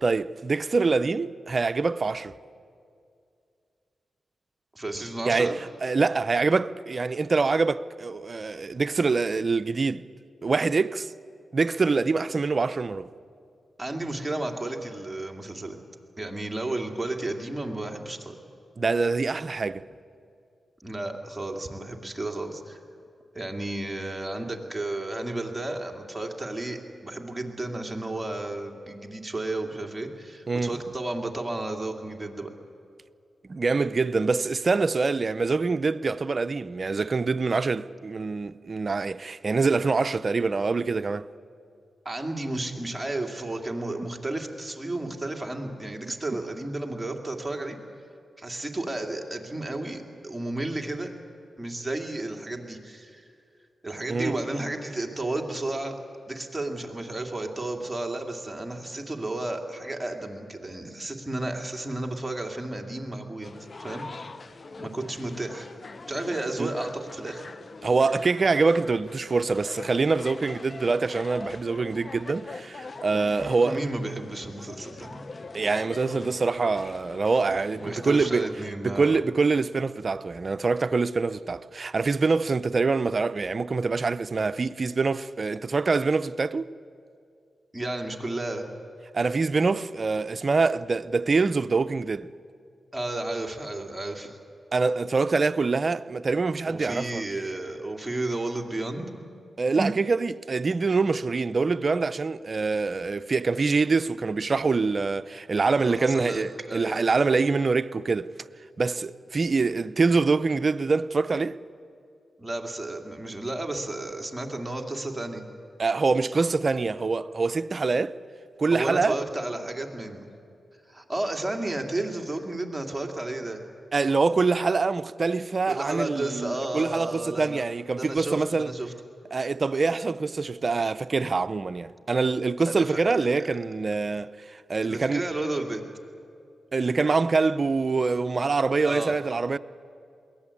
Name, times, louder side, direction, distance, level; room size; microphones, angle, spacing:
voice 1, 0.0-2.3 5.2-10.0 10.4-11.1 11.5-13.1 18.8-19.9 30.5-30.8 33.5-41.3 54.1-54.4 66.6-66.7 67.8-73.8 75.5-78.5 78.8-86.7 89.1-92.3 94.7-97.2 99.6-108.3 108.8-111.6 115.8-118.2 118.6-119.2 123.9-128.7 129.3-135.2 136.7-139.6, right 4 dB, 50° right, 0.6 m, -25 dB
voice 2, 4.7-5.6 13.8-15.8 16.2-18.3 20.8-22.8 23.3-32.5 42.0-47.8 48.4-51.1 51.6-53.2 53.8-64.0 64.8-65.7 66.1-67.5 73.6-75.3 77.7-79.1 87.7-88.7 92.9-94.4 96.6-99.1 105.8-107.1 112.4-115.4 118.7-120.3 120.9-123.6 125.7-127.6 127.9-128.9 132.7-133.5 134.8-135.8 138.8-139.2, right 2 dB, 10° right, 2.6 m, -32 dB
sound 1, 63.4-78.8, left 3 dB, 45° left, 0.6 m, -43 dB
22.5 x 18.0 x 8.5 m
cardioid pair, 65°, 0 cm